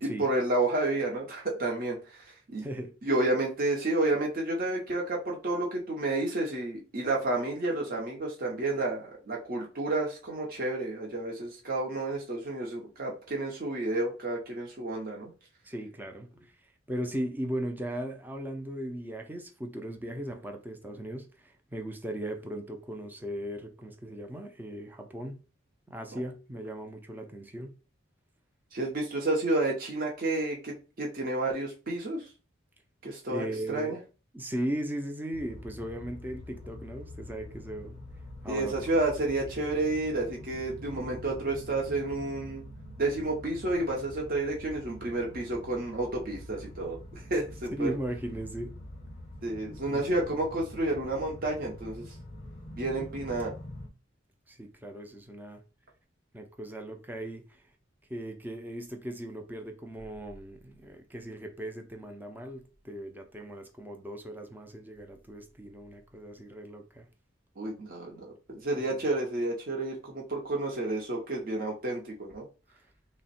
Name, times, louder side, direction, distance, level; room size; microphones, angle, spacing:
voice 1, 0.0-2.6 3.0-15.3 28.7-32.2 33.0-34.0 38.5-42.6 43.0-47.9 49.4-52.0 52.7-53.5 67.6-72.5, right 2 dB, 45° right, 0.7 m, -30 dB
voice 2, 2.6-2.9 15.6-25.4 25.9-27.7 33.3-34.0 34.3-38.0 38.4-38.7 47.8-48.7 49.9-50.3 54.5-55.6 56.3-57.6 58.1-67.1 68.8-68.9, right 1 dB, 10° right, 0.4 m, -38 dB
sound 1, 35.3-53.9, left 1 dB, 35° left, 0.7 m, -45 dB
3.4 x 2.1 x 4.1 m
head